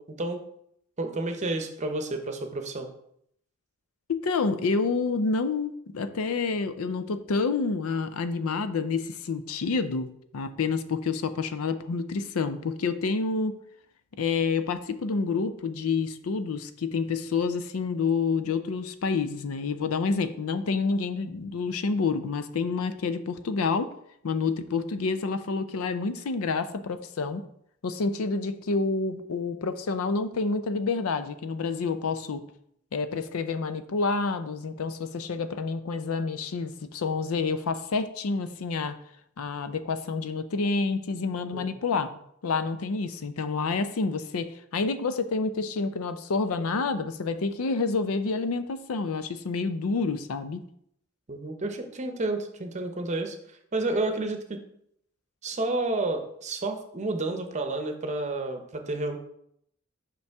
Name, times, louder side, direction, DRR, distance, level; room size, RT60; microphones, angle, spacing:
voice 1, 1.0-2.9 41.5-41.7 51.3-53.4 53.7-54.4 55.4-59.2, right 2 dB, 35° right, 5 dB, 0.7 m, -30 dB
voice 2, 4.1-13.5 14.2-23.9 24.2-27.4 27.8-32.4 32.9-39.0 39.4-42.1 42.4-50.6, left 4 dB, 90° left, 11 dB, 0.5 m, -28 dB
5.4 x 5.3 x 3.4 m, 0.71 s
head